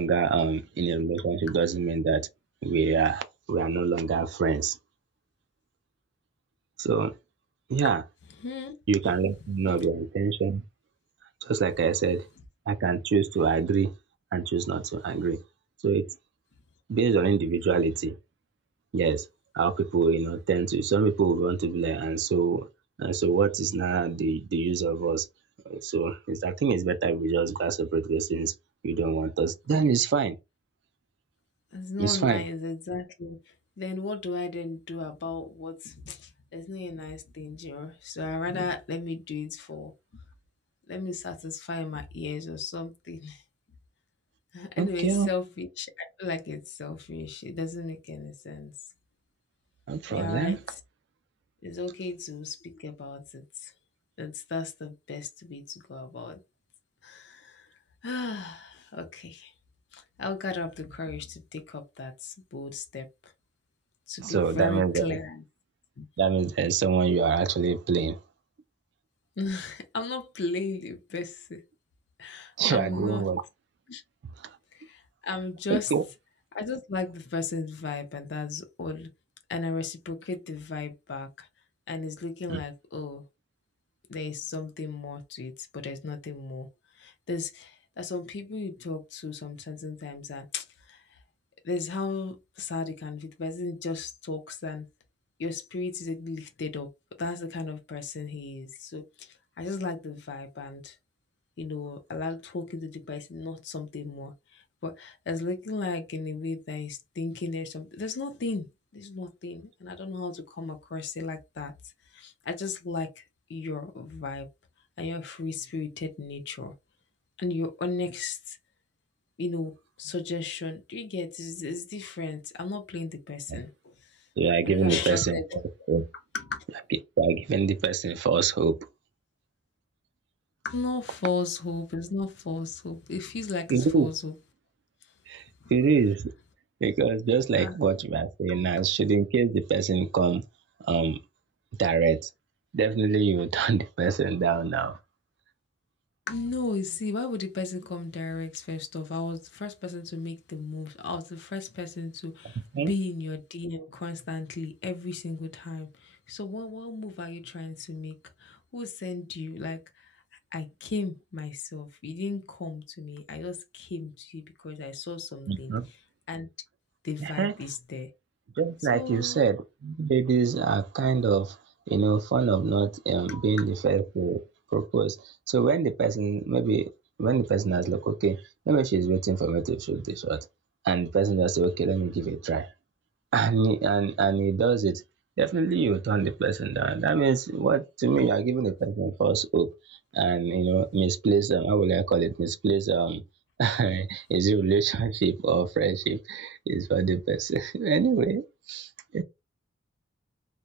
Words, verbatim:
longer um in a relationship doesn't mean that we are we are no longer friends. So yeah, Hmm. you can let me know your intention. Just like I said, I can choose to agree and choose not to agree. So it's based on individuality. Yes, how people you know tend to. Some people would want to be like, and so and so, what is now the the use of us? Uh, So it's, I think it's better if we just go our separate ways since you don't want us. Then it's fine. It's It's not fine. nice, exactly. Then what do I then do about what? It's not a nice thing, Jiro. So I rather let me do it for let me satisfy my ears or something. Anyway, Okay, selfish. I feel like it's selfish. It doesn't make any sense. no Yeah, problem. right. It's okay to speak about it. That's that's the best way to go about. Okay. I'll gather up the courage to take up that bold step to be So that very means that, clear. that means there's someone you are actually playing. I'm not playing the person. You are I'm doing not. what? I'm Okay. just. I just like the person's vibe, and that's all. And I reciprocate the vibe back, and it's looking like, oh, there is something more to it, but there's nothing more. There's there's some people you talk to sometimes, sometimes, and there's how sad it can be. The person just talks and your spirit is lifted up. That's the kind of person he is. So I just like the vibe and you know, I like talking to the person, not something more. But it's looking like in a way that he's thinking there's something. There's nothing. There's nothing. And I don't know how to come across it like that. I just like your vibe and your free spirited nature and your honest, you know, suggestion. Do you get it? It's, it's different. I'm not playing the person. You are Maybe giving the I've person trusted. false hope. You are gi- you are giving the person false hope. Not false hope. It's not false hope. It feels like it's It is. false hope. It is. Because just like what you are saying now, should in case the person come um direct, definitely you will turn the person down now. No, you see, why would the person come direct first off? I was the first person to make the move. I was the first person to Hmm? be in your D M constantly every single time. So what what move are you trying to make? Who sent you? Like I came myself. You didn't come to me. I just came to you because I saw something Mhm. and the vibe is there. Just like you So said, ladies are kind of, you know, fond of not um, being the first to propose. So when the person, maybe when the person has like, okay, maybe she's waiting for me to shoot the shot, and the person just say, okay, let me give it a try, and he, and and he does it. Definitely, you will turn the person down. That means what to me, you are giving the person false hope, and you know, misplaced. Um, how will I call it? Misplaced. Um, is it relationship or friendship? Is for the person anyway.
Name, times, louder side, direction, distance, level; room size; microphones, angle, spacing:
voice 1, 0.0-2.3 2.6-4.8 6.8-7.1 7.7-8.0 8.9-10.6 11.4-12.2 12.7-13.9 14.3-15.4 15.8-16.1 16.9-18.1 18.9-19.2 19.5-22.7 23.0-25.3 25.7-28.5 28.8-30.4 32.0-32.4 44.8-45.3 49.9-50.6 64.2-65.2 66.2-68.2 72.6-73.4 75.7-76.0 82.5-82.6 123.5-123.6 124.4-125.6 125.9-126.0 127.2-128.8 133.7-134.1 135.3-135.4 135.7-136.3 136.8-140.4 140.8-141.2 141.8-142.3 142.7-145.0 152.7-152.9 165.5-165.9 167.2-167.5 168.6-171.6 171.9-174.4 174.7-176.9 177.2-178.4 178.7-180.4 180.8-182.7 183.3-185.0 185.4-193.2 193.6-199.2, right 6 dB, 65° right, 0.3 m, -25 dB
voice 2, 8.4-8.8 9.7-9.8 29.7-29.8 31.7-33.4 33.8-39.9 40.9-43.4 44.5-48.7 50.1-50.6 51.6-53.7 54.2-56.4 57.0-57.7 58.0-59.5 59.9-63.3 64.1-65.4 66.0-66.1 69.4-71.6 72.2-73.2 73.9-74.0 74.7-75.9 76.5-79.1 79.5-81.5 81.9-83.2 84.1-86.7 87.0-91.0 91.6-94.9 95.4-96.9 97.2-101.0 101.6-111.7 112.1-113.2 113.5-114.5 115.0-116.7 117.4-118.6 119.4-123.9 124.6-125.9 126.3-126.6 130.6-134.3 137.6-137.7 138.5-138.7 146.3-158.1 158.4-160.1 160.5-165.7 166.3-166.5 167.0-168.1 168.9-169.4 173.3-173.5 188.2-188.3, left 3 dB, 65° left, 0.5 m, -35 dB
2.2 x 2.1 x 2.8 m
head